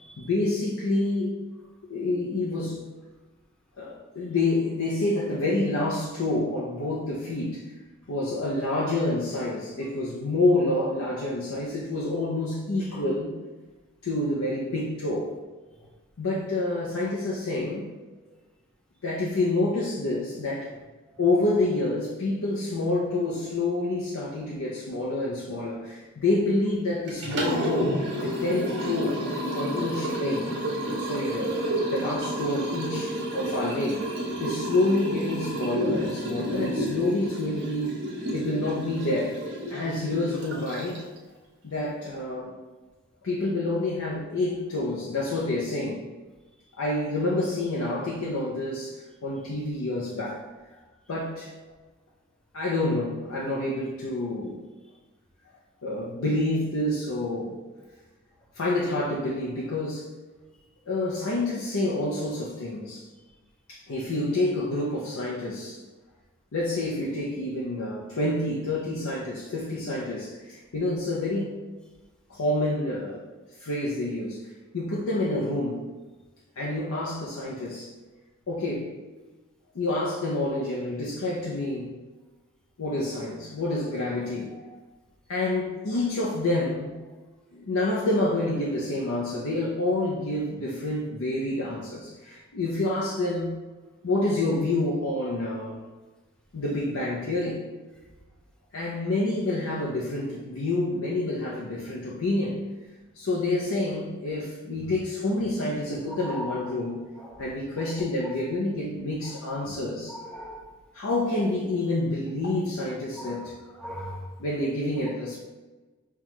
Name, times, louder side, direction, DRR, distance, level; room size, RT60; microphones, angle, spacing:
voice 1, 0.2-1.4 1.8-2.8 3.8-7.6 8.1-13.4 14.0-15.4 16.2-17.9 19.0-20.7 21.2-29.3 29.5-30.5 30.9-31.6 31.9-34.1 34.4-38.0 38.3-39.4 39.7-41.1 41.6-42.6 43.2-46.0 46.8-50.4 51.1-51.5 52.5-54.6 55.8-57.6 58.5-60.1 60.9-63.1 63.7-65.8 66.5-71.6 72.3-73.2 73.6-74.4 74.7-75.8 76.6-77.9 78.5-78.9 79.7-82.0 82.8-84.6 85.3-87.0 87.5-93.6 94.0-95.8 96.5-97.7 98.7-102.6 103.1-107.0 107.4-110.2 110.9-113.5 114.4-115.4, left 2 dB, 80° left, -4 dB, 0.6 m, -28 dB
Liquid, 27.1-41.2, right 1 dB, 55° right, 1.0 m, -31 dB
voice 2, 106.2-106.5 107.2-107.4 110.1-110.7 113.2-113.5 113.8-114.3, equal, 5° left, -2 dB, 0.6 m, -39 dB
5.6 x 2.3 x 3.0 m, 1.2 s
head